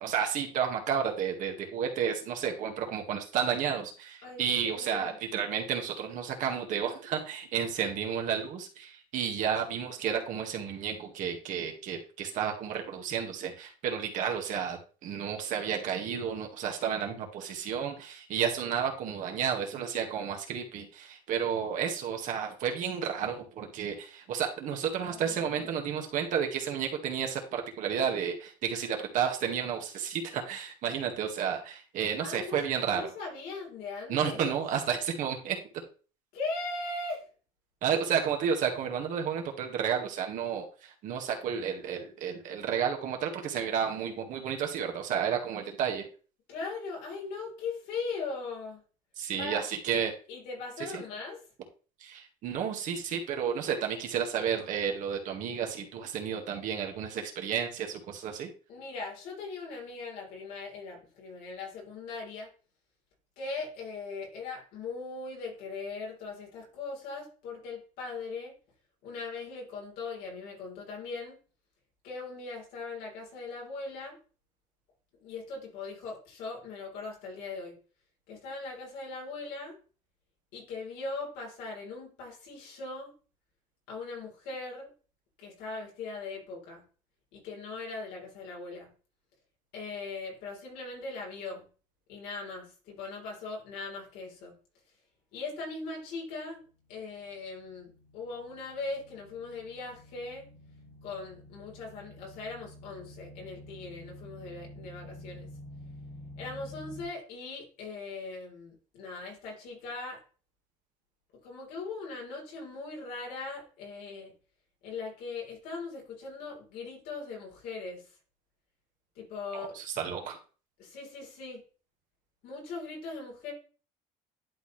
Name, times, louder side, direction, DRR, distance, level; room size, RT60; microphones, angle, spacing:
voice 1, 0.0-33.1 34.1-35.6 37.8-46.1 49.2-50.1 50.8-51.0 52.0-58.5 119.7-120.4, right 8 dB, 55° right, 3 dB, 1.8 m, -32 dB
voice 2, 4.2-5.2 25.0-25.7 32.2-32.6 32.9-34.5 36.3-37.3 46.5-48.8 49.4-49.7 50.3-51.4 58.7-62.5 63.4-68.5 69.0-71.4 72.0-74.2 75.2-77.8 78.3-79.8 80.5-83.1 83.9-84.9 85.4-86.8 87.3-88.9 89.7-91.7 92.1-94.6 95.3-96.6 96.9-100.5 101.0-105.5 106.4-110.2 111.4-114.3 114.8-118.2 119.2-119.8 120.8-121.6 122.4-123.5, left 3 dB, 75° left, -1 dB, 3.7 m, -40 dB
sound 1, 97.4-107.0, left 1 dB, 35° left, 2.5 m, -49 dB
11.0 x 4.0 x 3.2 m, 0.38 s
cardioid pair, 125°, 16 cm